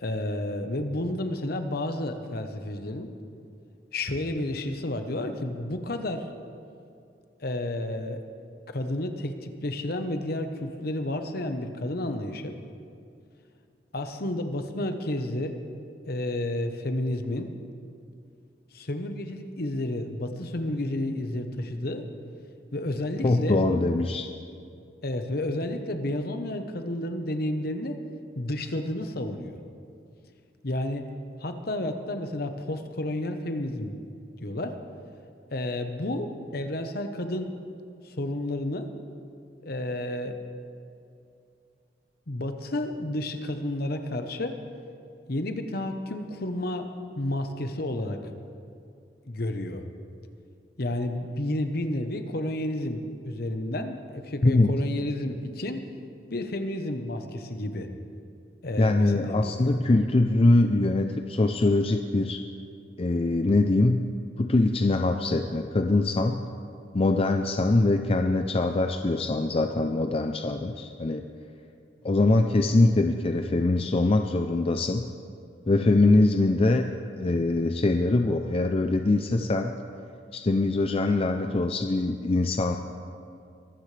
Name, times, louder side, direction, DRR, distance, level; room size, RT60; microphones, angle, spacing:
voice 1, 0.0-3.1 3.9-6.3 7.4-8.2 8.7-12.6 13.9-15.6 16.1-17.5 18.7-22.1 22.7-23.6 25.0-28.0 28.3-29.6 30.6-31.1 31.4-33.9 34.4-34.8 35.5-37.5 38.0-38.9 39.6-40.4 42.3-44.6 45.3-46.9 47.2-48.2 49.3-49.8 50.8-55.9 56.3-57.9 58.6-59.8, left 1 dB, 60° left, 7 dB, 1.0 m, -31 dB
voice 2, 23.2-24.3 54.4-54.8 58.8-62.4 63.0-64.0 64.4-66.4 66.9-71.3 72.0-75.0 75.7-76.9 77.2-79.7 80.3-82.8, left 2 dB, 35° left, 6 dB, 0.5 m, -23 dB
23.0 x 14.0 x 3.4 m, 2.5 s
head